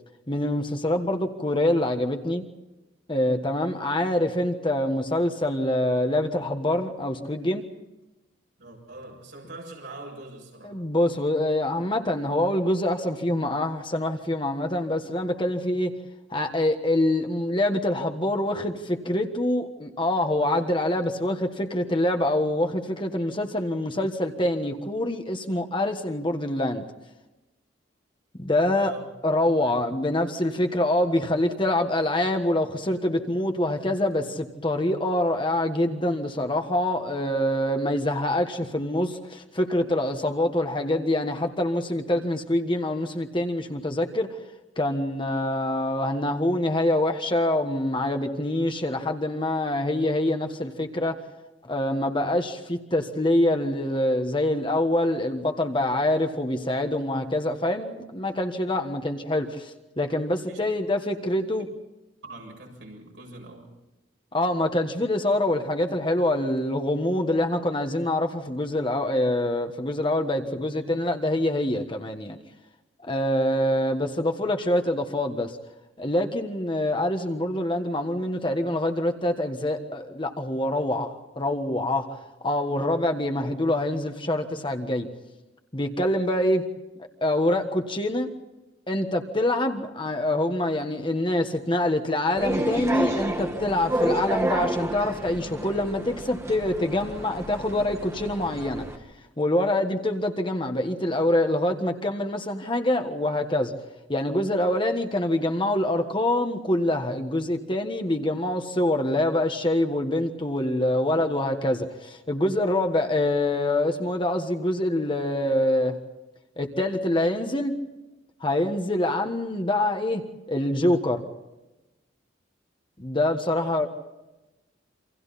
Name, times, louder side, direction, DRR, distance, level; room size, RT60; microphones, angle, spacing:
voice 1, 0.3-2.4 3.1-7.6 10.6-15.9 16.3-26.8 28.4-28.9 29.2-44.3 44.8-51.2 51.6-61.7 64.3-72.4 73.0-75.6 76.0-85.1 85.7-86.6 87.0-88.3 88.9-98.8 99.4-103.7 104.1-116.0 116.6-117.7 118.4-120.2 120.5-121.2 123.0-123.9, left 1 dB, 25° left, 5 dB, 1.5 m, -25 dB
voice 2, 8.6-10.8 28.7-29.0 29.6-29.7 60.5-60.6 62.2-63.7 123.5-123.8, right 2 dB, 70° right, 0 dB, 7.2 m, -42 dB
sound 1, 92.4-99.0, right 1 dB, 15° right, 1.8 m, -30 dB
28.5 x 25.5 x 4.2 m, 1.0 s
head